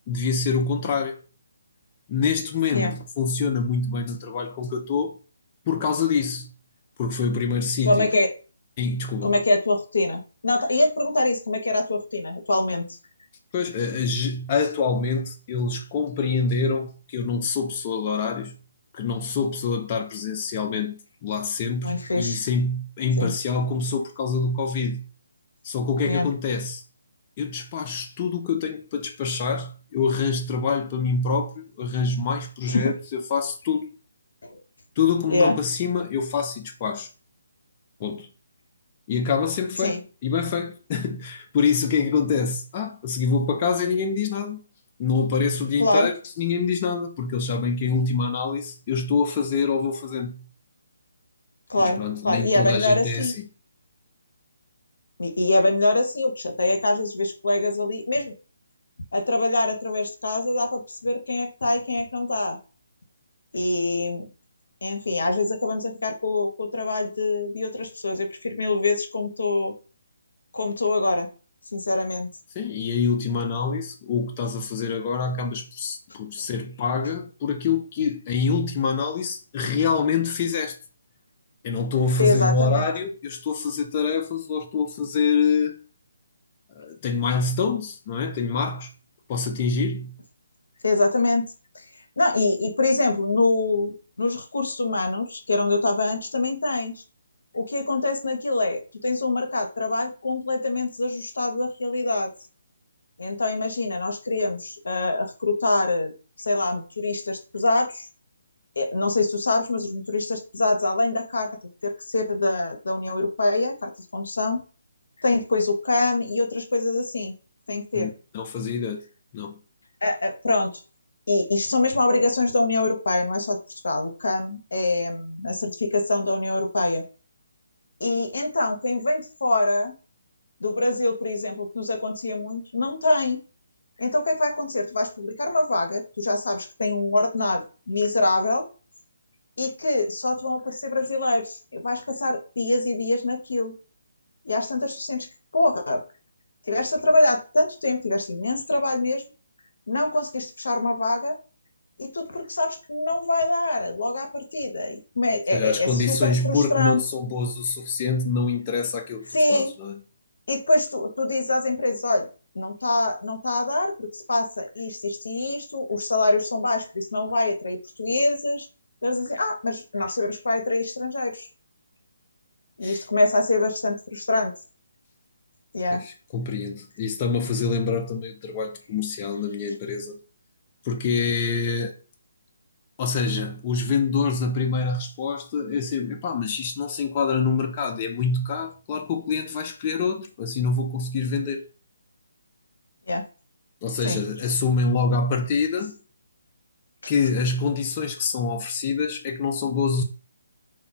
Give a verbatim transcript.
devia ser o contrário. Neste Yeah. momento funciona muito bem no trabalho com que eu estou por causa disso. Porque foi o primeiro Como é sítio que é, em. Desculpa. como é que é a tua rotina? Não, tá- ia-te perguntar isso, como é que era a tua rotina atualmente? Pois, a- a- atualmente eles compreenderam que eu não sou pessoa de horários, que não sou pessoa de estar presencialmente lá sempre, Muito e fixe. isso é im- é Sim. imparcial começou por causa do Covid. Só que o que é que Yeah. acontece? Eu despacho tudo o que eu tenho para despachar, eu arranjo trabalho para mim próprio, arranjo mais projetos, eu faço tudo. Tudo o que me dão para Yeah. cima, eu faço e despacho. Ponto. E acaba sempre feito. Sim. E bem feito. Por isso, o que é que acontece? Ah, a seguir vou para casa e ninguém me diz nada. Não apareço o dia Claro. inteiro, ninguém me diz nada. Porque eles sabem que, em última análise, eu estou a fazer ou vou fazendo. Mas Claro, pronto, claro. nem E é toda bem a melhor gente é assim. assim. E, e é bem melhor assim. O que chateia é que às vezes vês colegas ali, mesmo a trabalhar através de casa, dá para perceber quem é que está e quem é que não está. E, enfim, às vezes acabamos a ficar com, com o trabalho de, de outras pessoas. Eu prefiro mil vezes como estou como estou agora, sinceramente. Sim, e em última análise, o que estás a fazer agora acabas por, se- por ser paga por aquilo que, em última análise, realmente fizeste. Eu não estou a fazer um Exatamente. horário, eu estou a fazer tarefas ou estou a fazer. eh, Tenho milestones, não é? Tenho marcos que posso atingir. Exatamente. Não, e, e, por exemplo, no, nos recursos humanos, que era onde eu estava antes, também tens. O que acontece naquilo é, tu tens um mercado de trabalho completamente desajustado da realidade. Então, imagina, nós queremos ah, recrutar, sei lá, motoristas de pesados. Eh, Não sei se tu sabes, mas os motoristas de pesados, além da carta de ter que ser da, da União Europeia, carta de condução, têm depois o C A M e outras coisas assim. Tem que ter. Não fazia ideia. Não. Ah, ah, pronto. E isto são mesmo obrigações da União Europeia, não é só de Portugal. O C A M é hum, a certificação da União Europeia. E então, quem vem de fora do Brasil, por exemplo, que nos acontecia muito, não tem. Então o que é que vai acontecer? Tu vais publicar uma vaga, tu já sabes que tem um ordenado miserável e que só te vão aparecer brasileiros. E vais passar dias e dias naquilo. E às tantas tu sentes que, porra, tiveste a trabalhar tanto tempo, tiveste imenso trabalho mesmo, não conseguiste fechar uma vaga e tudo porque sabes que não vai dar logo à partida. E como é, Ou seja, é, as é condições, super porque não frustrante. são boas o suficiente, não interessa aquilo que tu fazes, Sim, não é? e depois tu, tu dizes às empresas, olha, não está não tá a dar porque se passa isto, isto e isto, os salários são baixos, por isso não vai atrair portugueses. Eles dizem, ah, mas nós sabemos que vai atrair estrangeiros. E isto começa a ser bastante frustrante. Yeah. Pois, compreendo. Isso está-me a fazer lembrar também o trabalho de comercial na minha empresa. Porque, ou seja, os vendedores, a primeira resposta é sempre, epá, mas isto não se enquadra no mercado, é muito caro, claro que o cliente vai escolher outro, assim não vou conseguir vender. Yeah. Ou seja, Sim. assumem logo à partida que as condições que são oferecidas é que não são boas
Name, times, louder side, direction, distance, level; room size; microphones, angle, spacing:
voice 1, 0.1-1.2 2.1-5.2 5.7-6.5 7.0-8.2 8.8-9.4 13.5-18.5 18.9-25.1 25.6-26.8 27.4-33.9 35.0-37.1 38.0-38.3 39.1-44.6 45.0-50.4 51.8-53.5 72.6-80.8 81.6-85.8 86.8-88.9 89.3-90.2 117.9-119.0 119.3-119.6 155.5-160.0 172.8-173.0 175.9-180.2 180.8-182.0 183.0-191.6 193.8-196.0 197.1-200.0, left 5 dB, 30° left, 0.3 m, -25 dB
voice 2, 7.8-8.3 9.2-13.0 21.8-22.4 23.2-23.3 26.1-26.3 32.7-32.9 34.4-34.6 35.3-35.5 39.8-40.0 45.8-46.1 51.7-53.3 55.2-58.3 59.1-62.6 63.5-64.3 64.8-69.7 70.5-71.3 71.7-72.3 76.4-76.5 82.2-82.9 90.8-91.5 91.7-91.8 92.2-97.0 97.5-102.3 103.2-106.1 106.4-108.1 108.8-111.5 111.8-114.6 115.2-117.3 117.7-118.1 120.0-120.8 121.3-123.6 123.8-127.0 128.0-129.9 130.6-133.4 134.0-138.6 139.6-143.7 144.4-145.3 145.5-146.0 146.7-149.2 149.9-151.4 152.0-157.0 159.3-159.7 160.5-162.3 162.5-168.7 169.0-171.5 172.8-174.5 175.7-176.0 193.1-193.2 194.0-194.2 197.0-197.1, left 2 dB, 80° left, 0.6 m, -24 dB
2.1 x 2.1 x 3.8 m
hypercardioid pair, 160°, 0 cm